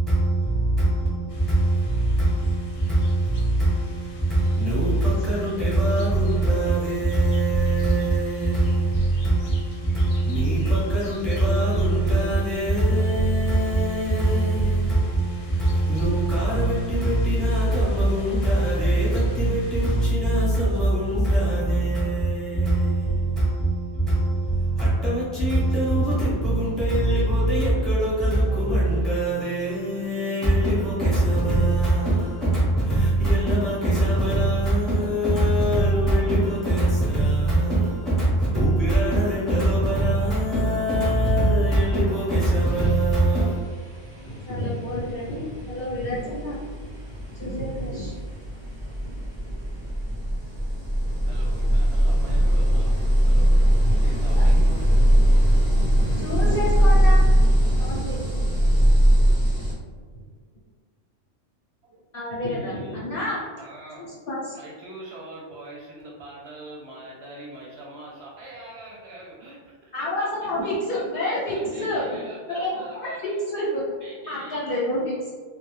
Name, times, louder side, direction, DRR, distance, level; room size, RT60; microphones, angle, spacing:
voice 1, 0.0-2.3 2.9-43.6, right 1 dB, ahead, -9 dB, 0.6 m, -22 dB
sound 1, 1.3-20.1, left 2 dB, 85° left, 0.9 m, -43 dB
sound 2, 42.1-42.2 42.5-59.7, equal, 40° right, 0.3 m, -21 dB
voice 2, 44.2-46.9 47.3-48.4 49.5-49.9 54.3-54.5 56.0-57.2 57.5-58.4 58.8-59.0 62.1-63.4 64.0-64.6 69.9-72.1 72.5-72.7 73.0-73.8 74.3-75.3, left 1 dB, 60° left, -7 dB, 0.6 m, -29 dB
voice 3, 51.3-52.9 53.3-53.5 54.0-55.1 61.8-62.1 62.4-63.0 63.4-64.1 64.5-70.1 70.4-70.7 71.1-74.7, right 2 dB, 65° right, -4 dB, 0.7 m, -43 dB
2.1 x 2.0 x 3.0 m, 1.5 s
omnidirectional pair, 1.3 m